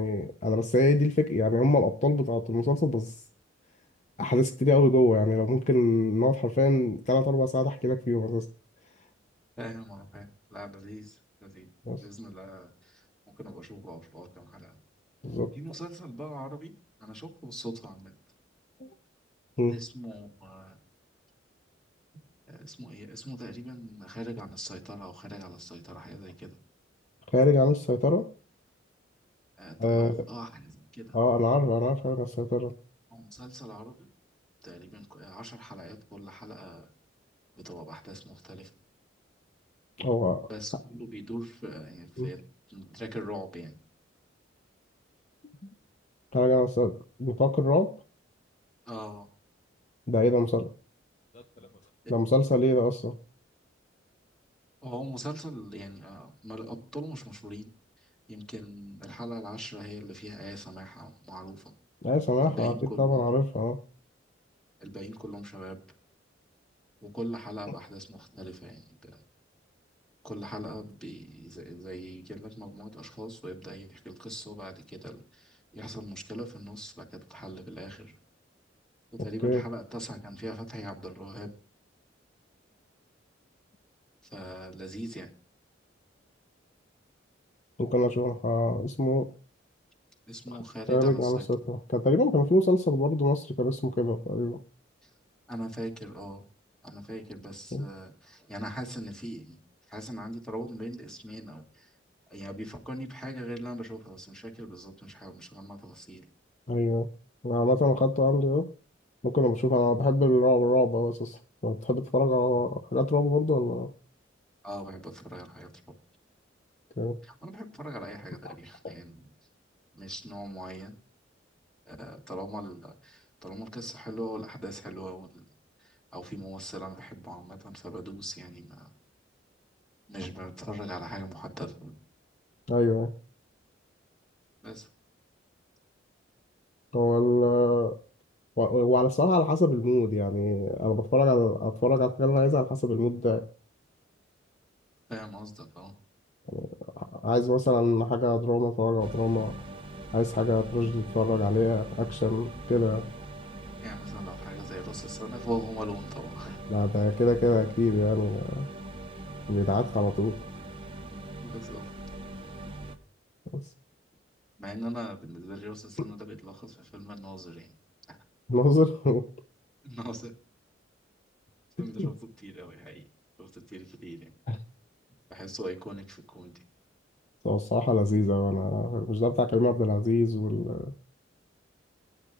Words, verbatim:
انا بس هي دي الفكره يعني، هم الابطال بتاعه المسلسل بس. احداث كتير قوي جوه يعني، لو ممكن نقعد حرفيا تلات اربع ساعات احكي لك فيهم اساسا. فاهم أنا فاهم، لا لذيذ لذيذ بس بإذن الله. ممكن أبقى أشوفه أو أشوفه كام حلقة. في بالظبط. مسلسل بقى عربي أنا شفته بالصدفة على النت، مم. اسمه آه، اسمه إيه؟ اسمه تقريبا خارج عن السيطرة أو خارج على السيطرة، حاجة زي كده. خارج عن السيطره. آه، اه. تعرف اه حاجة زي كده. آه، انا عارف انا عارف خارج عن السيطره. هو مسلسل عربي تقريبا ك- عشر حلقات، كل حلقة بتبقى بأحداث مختلفة، هو. بس كله بيدور في يعني في تراك الرعب يعني. خارج عن السيطره نطاق الرعب. اه. ده ايه ده مسلسل؟ ده مسلسل ايه ده اصلا؟ هو مسلسل يعني آه، ما الأبطال مش مشهورين، يمكن الحلقة العاشرة هي اللي فيها آية سماحة معروفة. ايه سماحة الباقيين اكيد طبعا كلهم عارفها اه. الباقيين كلهم شباب، وكل حلقة بأحداث مختلفة يعني. ب- كل حلقة بي زي زي يجيب لك مجموعة أشخاص ويبدأ يحكي القصة، وبعد كده يحصل مشكلة في النص، بعد كده تتحل في الآخر. وتقريبا اوكي. الحلقة التاسعة كان فيها فتحي عبد الوهاب، فلذيذ يعني. ممكن اشوف آه. اسمه اسمه خارج عن خارج عن السيطرة. السيطرة. كان تقريبا كان في مسلسل برضه مصري كان اسمه كده تقريبا. أنا فاكر اه أنا فاكر بس آه، يعني أنا حاسس إن في حاسس إن عندي ترابط بين الاسمين، أو يعني بيفكرني بحاجة غير اللي أنا بشوفها، بس مش فاكر بالظبط، مش حابب مش مجمع تفاصيل. ايوه. انا عامة اخدته عندي ده. ممكن ابقى اشوف، انا بحب الرعب الرعب أوي اساسا. أنت بتحب تتفرج على حاجات رعب برضه ولا؟ اه بحب اتفرج على حاجات رعب. اوكي. انا بحب اتفرج على اي حاجه تقريبا يعني، مش نوع معين. آه، طالما ال... طالما القصه حلوه والاحداث حلوه وال... او في ممثل انا بحبه عامه فبدوس يعني، ما مش بتفرج على حاجه محدده. ايوه. بس هو ال و- وعلى الصراحة على حسب المود يعني، انا بتفرج على اتفرج على الحاجة اللي انا عايزها على حسب المود ده. فاهم قصدك اه. عايز مثلا حاجة دراما اتفرج على دراما، عايز حاجة تراجيدي اتفرج عليها، اكشن كده. يعني مثلا لو حاجه زي راس السنه فهو هوم الون طبعا. لا ده كده كده أكيد يعني، بيتعاد على طول. بالظبط. بس. مع ان انا بالنسبه لي راس السنه ده بيتلخص في فيلم الناظر يعني. ناظر. الناظر، الفيلم ده شفته كتير أوي حقيقي، شفته كتير كتير يعني، بحسه أيكونيك في الكوميدي. هو الصراحة لذيذة، وأنا مش ده بتاع كريم عبد العزيز وال...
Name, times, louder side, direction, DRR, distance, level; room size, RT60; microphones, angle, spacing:
voice 1, 0.0-3.1 4.2-8.4 11.9-12.0 15.2-15.5 19.6-19.7 27.3-28.3 29.8-30.2 31.1-32.7 40.0-40.4 42.2-42.3 46.3-46.9 47.2-47.9 50.1-50.7 52.1-53.1 62.0-63.8 79.4-79.6 87.8-89.3 90.9-94.6 97.7-97.8 106.7-107.1 107.4-108.7 109.2-113.9 117.0-117.2 132.7-133.1 136.9-138.0 138.6-143.4 146.5-146.7 147.0-149.5 150.1-153.0 156.7-158.7 159.5-160.3 168.5-169.2 172.0-172.1 174.5-174.6 177.4-180.9, left 2 dB, 40° left, 7 dB, 0.7 m, -25 dB
voice 2, 9.6-11.7 12.0-14.8 15.5-16.7 17.0-18.1 19.7-20.8 22.4-26.6 29.6-31.2 33.1-34.1 34.6-36.9 37.6-38.7 40.5-42.4 42.7-43.8 48.9-49.3 52.0-52.1 54.8-57.7 58.0-61.7 62.4-63.2 64.8-65.8 67.0-69.2 70.2-78.2 79.1-81.5 84.2-85.3 90.3-91.8 95.0-95.1 95.5-96.4 96.8-101.9 102.3-106.3 114.6-116.0 117.2-119.4 119.9-121.0 121.9-125.5 125.8-128.9 130.1-132.0 134.6-134.9 145.1-145.9 153.8-156.6 161.4-161.9 164.6-167.8 168.1-168.2 169.8-170.3 171.8-173.1 173.4-174.4 175.3-176.6, equal, 5° left, 2 dB, 2.5 m, -41 dB
sound 1, 149.0-163.0, right 1 dB, 25° right, 1.1 m, -42 dB
21.0 x 10.5 x 2.4 m, 0.35 s
head